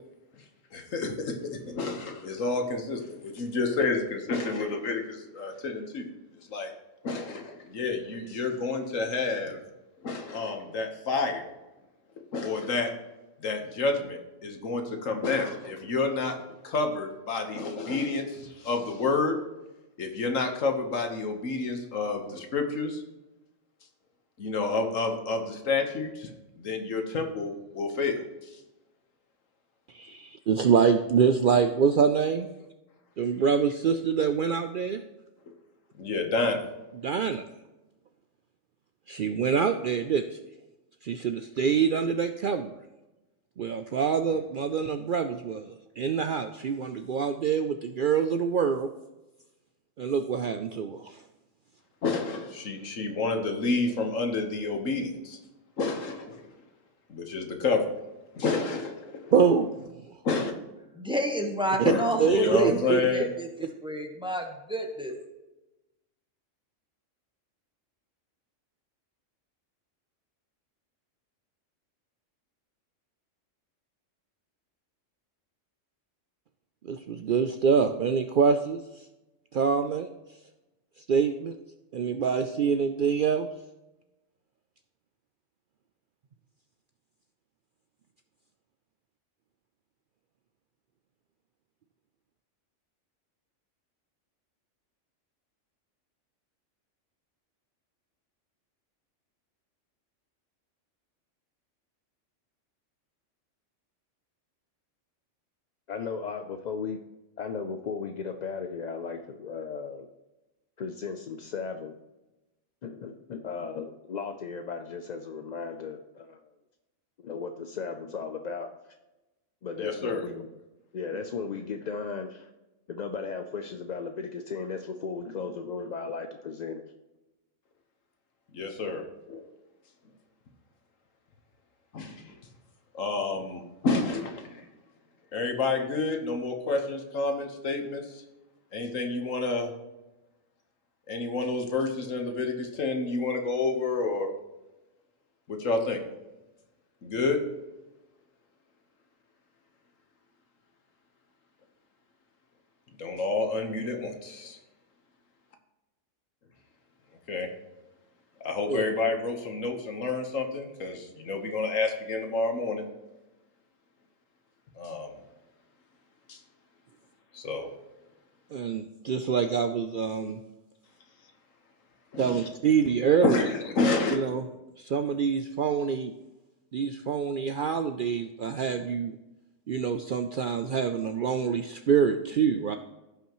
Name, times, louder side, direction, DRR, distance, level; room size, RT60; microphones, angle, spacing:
voice 1, 0.7-6.1 6.5-6.7 7.0-9.6 10.0-11.5 12.3-12.9 13.4-19.3 20.0-23.0 24.4-26.3 26.6-28.2 36.0-36.6 52.0-55.4 55.8-56.4 57.1-57.8 58.3-59.3 60.2-60.5 61.8-63.3 119.8-120.2 128.5-129.0 129.3-129.4 131.9-132.4 132.9-134.6 135.3-138.2 138.7-139.7 141.1-144.3 145.5-146.0 147.0-147.4 153.0-154.6 157.3-157.5 158.4-162.8 164.8-165.1 166.3-166.4 167.3-167.7 172.1-172.5 173.2-174.2, left 3 dB, 90° left, 4 dB, 1.6 m, -29 dB
voice 2, 29.9-32.5 33.2-35.0 37.0-37.4 39.1-40.4 41.0-42.7 43.6-48.9 50.0-51.2 59.3-60.1 61.8-61.9 62.2-63.0 76.8-79.0 79.5-80.1 81.1-81.5 81.9-83.5 158.7-158.8 168.5-170.4 172.2-173.5 174.1-174.4 174.8-176.1 176.7-179.2 179.7-182.8, right 6 dB, 60° right, 7 dB, 0.5 m, -25 dB
voice 3, 60.9-65.1, right 1 dB, 5° right, 3 dB, 1.0 m, -30 dB
voice 4, 105.9-107.0 107.4-110.1 110.8-111.9 112.8-116.5 117.2-118.7 119.6-120.5 120.9-122.5 122.9-126.8, left 5 dB, 55° left, 6 dB, 0.4 m, -36 dB
15.5 x 5.7 x 3.0 m, 1.0 s
omnidirectional pair, 1.3 m